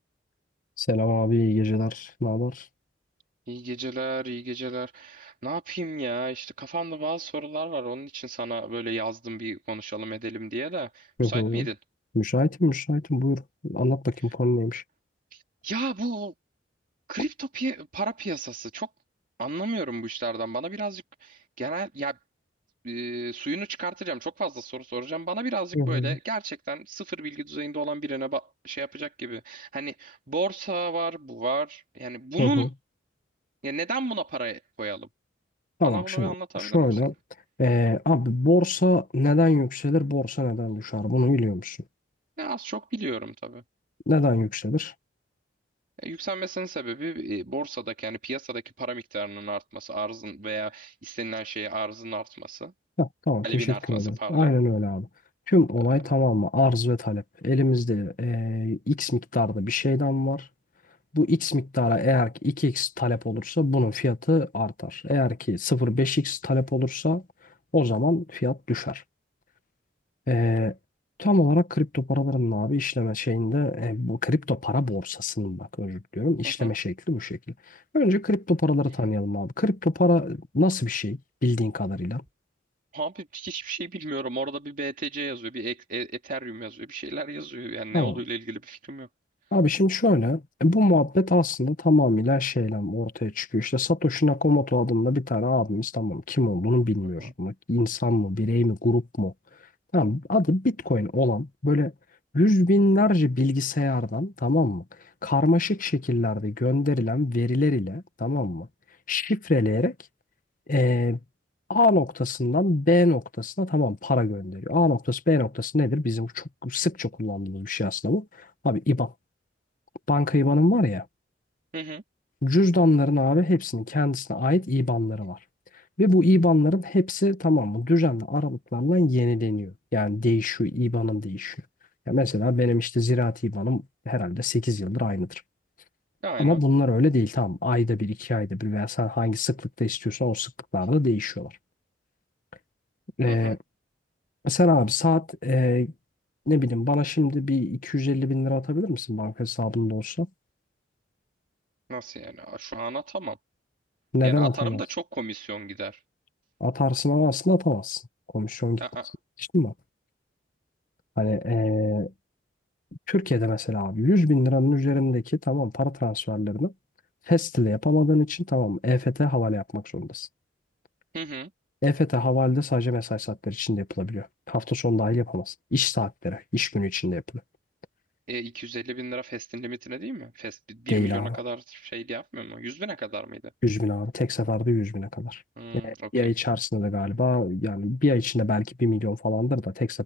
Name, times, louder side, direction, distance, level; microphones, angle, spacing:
voice 1, 0.8-2.7 11.2-11.7 12.1-14.8 25.7-26.2 32.4-32.7 35.8-37.1 37.6-41.8 44.1-44.9 53.0-55.1 55.5-60.5 61.1-67.2 67.7-69.0 70.3-70.7 71.2-77.4 77.9-82.2 87.9-88.2 89.5-99.3 99.9-101.9 102.3-104.8 105.2-108.7 109.1-109.9 110.7-111.2 111.7-119.1 120.1-121.0 122.4-125.4 126.0-131.6 132.1-135.4 136.4-141.5 143.2-143.6 144.4-145.9 146.5-150.3 154.1-154.8 156.6-158.0 158.3-158.8 159.5-159.7 161.2-162.1 163.1-166.7 167.3-170.3 171.8-177.2 180.9-181.4 183.6-185.4 185.8-190.0, left 2 dB, 45° left, 1.1 m, -24 dB
voice 2, 3.5-11.8 15.3-16.3 17.1-18.9 19.4-22.2 22.8-32.7 33.6-35.1 35.8-37.0 42.4-43.6 46.0-52.7 53.4-54.5 76.4-76.7 82.9-89.1 97.2-97.3 121.7-122.0 136.2-136.6 143.3-143.6 151.9-153.4 154.2-156.0 158.8-159.1 171.1-171.5 178.3-183.4 185.6-186.1, right 3 dB, 50° right, 2.4 m, -33 dB
head